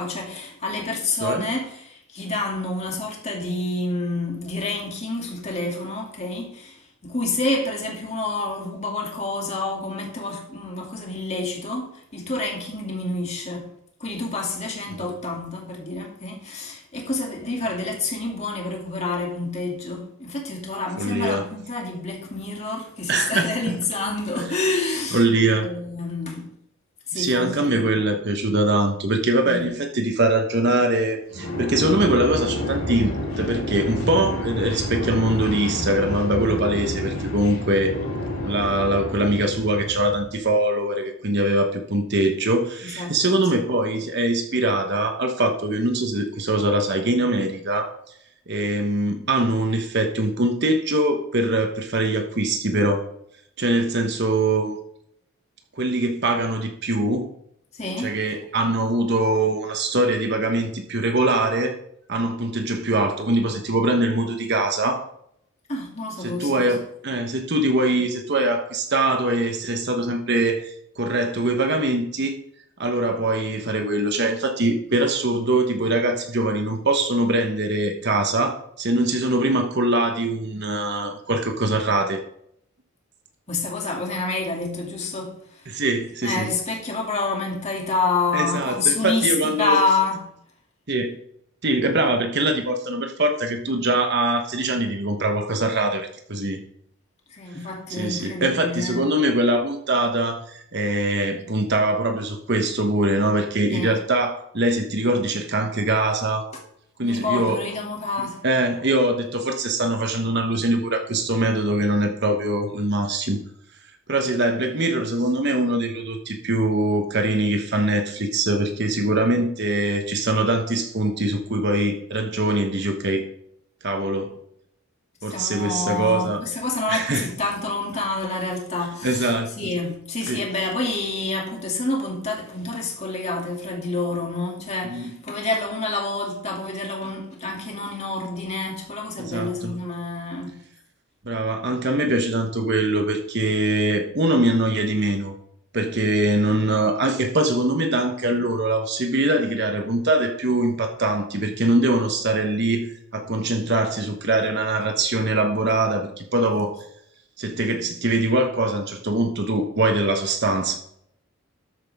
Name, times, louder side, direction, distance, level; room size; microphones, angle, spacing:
voice 1, 0.0-13.7 14.0-25.2 25.5-26.5 27.1-28.0 29.4-29.7 42.8-43.4 57.7-58.1 65.7-66.8 83.5-85.6 86.2-90.2 97.3-99.2 103.7-104.0 107.0-108.4 125.3-140.6, left 3 dB, 30° left, 2.7 m, -28 dB
voice 2, 21.0-21.4 23.1-23.8 25.1-25.7 27.1-33.1 33.4-37.9 38.4-47.9 48.5-53.0 53.6-54.8 55.8-57.3 58.0-61.7 62.1-65.1 66.2-72.3 72.8-82.2 85.7-86.5 88.3-89.8 90.9-91.2 91.6-96.6 97.9-106.5 107.0-107.6 108.2-113.4 114.1-123.2 123.8-124.3 125.2-126.4 126.9-127.3 129.0-129.7 130.3-130.4 134.8-135.1 139.2-139.8 141.2-145.4 145.7-156.8 157.4-160.8, right 1 dB, 50° right, 1.2 m, -22 dB
sound 1, 31.3-40.3, left 1 dB, 75° left, 4.5 m, -29 dB
13.0 x 9.4 x 3.6 m
head